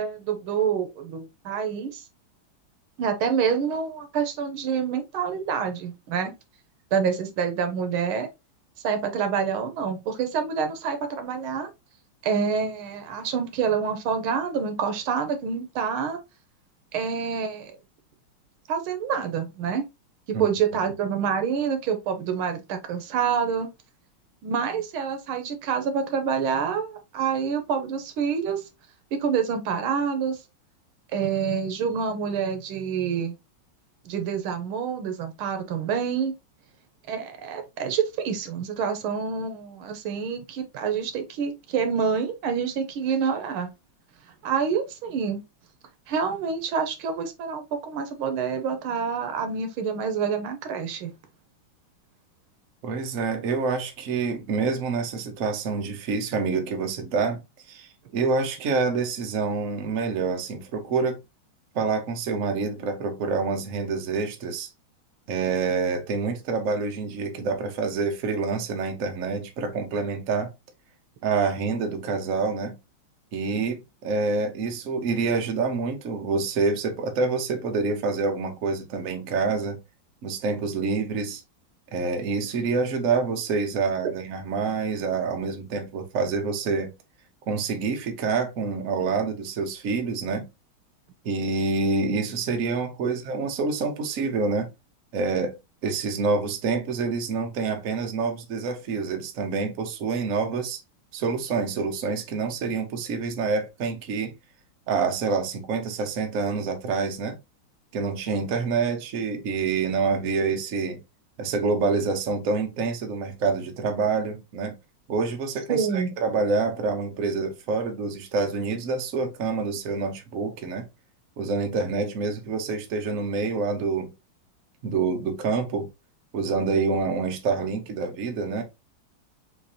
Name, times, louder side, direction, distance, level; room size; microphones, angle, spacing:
voice 1, 0.0-2.0 3.0-6.3 6.9-8.3 8.8-11.7 12.2-16.2 16.9-17.7 18.7-19.8 20.3-23.7 24.4-28.6 29.2-30.4 31.1-33.3 34.0-36.3 37.1-43.7 44.4-45.4 46.1-51.1 115.7-116.1, right 6 dB, 85° right, 1.7 m, -27 dB
voice 2, 52.8-57.4 57.7-61.2 61.7-64.7 65.3-70.5 71.2-72.7 73.3-79.8 80.2-81.4 81.9-86.9 87.5-90.4 91.2-94.7 95.1-95.6 95.8-100.8 101.1-104.3 104.9-107.4 107.9-111.0 111.4-114.7 115.1-120.8 121.4-124.1 124.8-125.9 126.3-128.6, right 4 dB, 50° right, 1.1 m, -27 dB
6.5 x 2.7 x 2.8 m
omnidirectional pair, 2.3 m